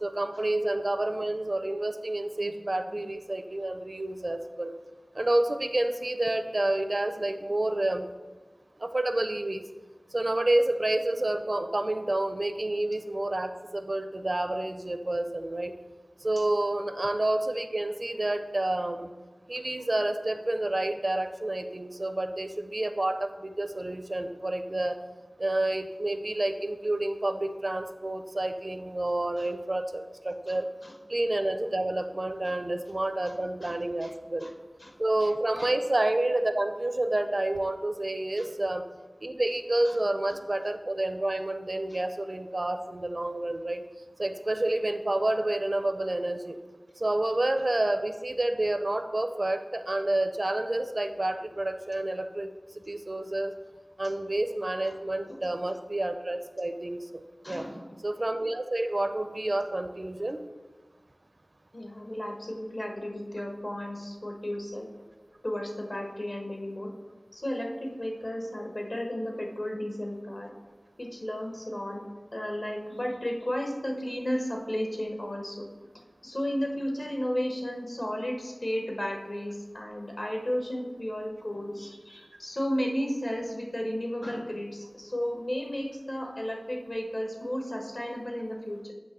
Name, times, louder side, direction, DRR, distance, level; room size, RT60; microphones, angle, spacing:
voice 1, 0.0-4.7 5.1-8.1 8.8-9.6 10.1-15.7 16.2-19.1 19.5-25.0 25.4-30.7 31.1-34.5 35.0-38.8 39.2-43.8 44.2-46.6 47.0-52.5 52.9-53.6 54.0-57.7 58.0-60.4, right 1 dB, 50° right, 9 dB, 0.4 m, -29 dB
voice 2, 30.5-30.9 33.6-33.7 34.0-34.1 34.4-34.5 34.8-34.9 35.6-35.7 38.4-38.5 39.9-40.0 54.8-54.9 55.2-55.4 57.4-57.9 61.7-64.9 65.4-66.9 67.3-70.5 71.0-72.0 72.3-75.7 76.2-88.9, equal, 60° left, 0 dB, 1.2 m, -33 dB
8.5 x 3.0 x 5.9 m, 1.3 s
wide cardioid pair, 45°, 0 cm